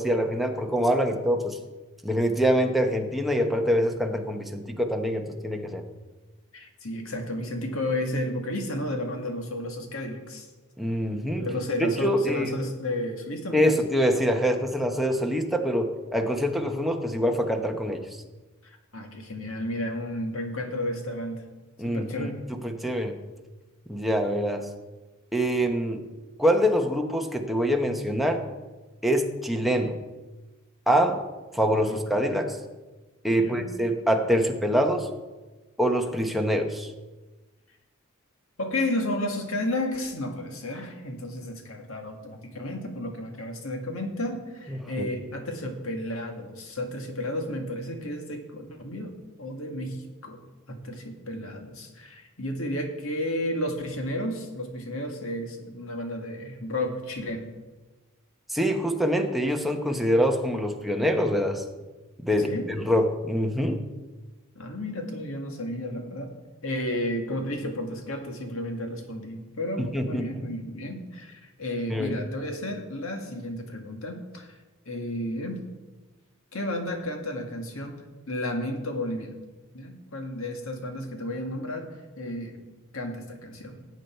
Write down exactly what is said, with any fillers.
sí, a la final, por cómo hablan y todo, pues definitivamente Argentina, y aparte a veces cantan con Vicentico también, entonces tiene que ser. Sí, exacto. Vicentico es el vocalista, ¿no? De la banda Los Fabulosos Cadillacs. Ujú. Pero se De lanzó, hecho, se lanzó eh, de, de solista, ¿no? eso te iba a decir, ajá, después se lanzó de solista, pero al concierto que fuimos, pues igual fue a cantar con ellos. Ah, qué genial. Mira, un reencuentro de esta banda. Súper Ujú, chévere. súper chévere. Ya verás. Em, ¿cuál de los grupos que te voy a mencionar es chileno? A, Fabulosos Cadillacs, eh, puede Ya. ser Aterciopelados o Los Prisioneros. Ok, los fabulosos Cadillacs, no puede ser, entonces descartado automáticamente por lo que me acabaste de comentar. Ujú. Eh, Aterciopelados, Aterciopelados me parece que es de Colombia o de México, Aterciopelados. Y yo te diría que Los Prisioneros, Los Prisioneros es una banda de rock chileno. Sí, justamente, ellos son considerados como los pioneros, ¿verdad? Del, del ¿Sí? rock. Ujú. Ah, mira, tú yo no sabía, la verdad. Eh, como te dije, por descarte simplemente respondí. Pero muy bien, muy bien, muy bien. Eh, mira, te voy a hacer la siguiente pregunta. Eh, ¿qué banda canta la canción Lamento Boliviano? ¿Ya? ¿Cuál de estas bandas que te voy a nombrar eh, canta esta canción?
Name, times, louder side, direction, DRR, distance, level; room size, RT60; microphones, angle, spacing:
voice 1, 0.0-1.6 2.0-5.8 10.8-11.5 12.0-12.5 13.5-18.0 21.8-22.3 22.6-23.2 23.9-24.7 25.3-26.1 26.4-28.4 29.0-30.0 30.9-31.2 31.5-32.6 33.2-35.1 35.8-36.9 44.7-45.1 58.5-61.6 62.2-63.8 69.8-70.2 71.9-72.2, equal, ahead, 3 dB, 1.1 m, -25 dB
voice 2, 6.5-10.5 11.4-13.8 18.6-21.4 21.8-22.3 31.9-32.0 33.3-33.7 38.6-49.1 49.4-50.4 50.7-57.5 62.4-62.7 64.6-66.4 66.6-74.6 74.9-75.6 76.5-78.0 78.3-79.3 79.7-81.9 82.2-82.6 82.9-83.8, left 1 dB, 65° left, 4 dB, 2.0 m, -32 dB
17.5 x 8.3 x 4.5 m, 1.2 s
head